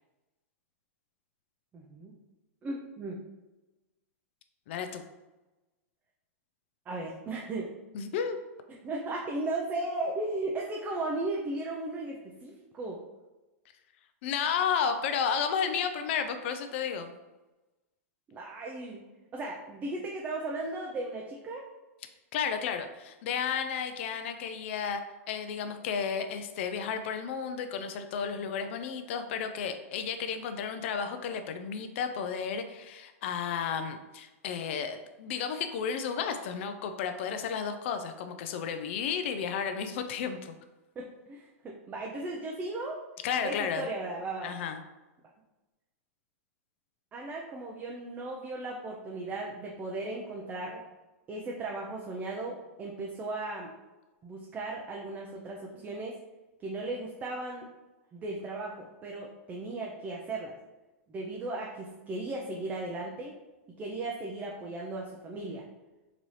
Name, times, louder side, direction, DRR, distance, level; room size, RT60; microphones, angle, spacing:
voice 1, 1.7-2.1 2.6-3.2 6.9-7.7 8.8-13.0 18.3-19.0 19.3-21.7 41.0-43.0 43.4-44.5 47.1-50.8 51.3-53.7 54.2-56.2 56.6-57.7 58.1-60.6 61.1-63.4 63.8-65.7, right 2 dB, 20° right, -1 dB, 0.4 m, -36 dB
voice 2, 4.7-5.0 7.9-8.4 14.2-17.1 22.3-40.6 43.2-43.9 44.4-44.8, left 7 dB, 55° left, 8 dB, 0.4 m, -32 dB
3.9 x 2.7 x 3.1 m, 1.1 s
hypercardioid pair, 140°, 8 cm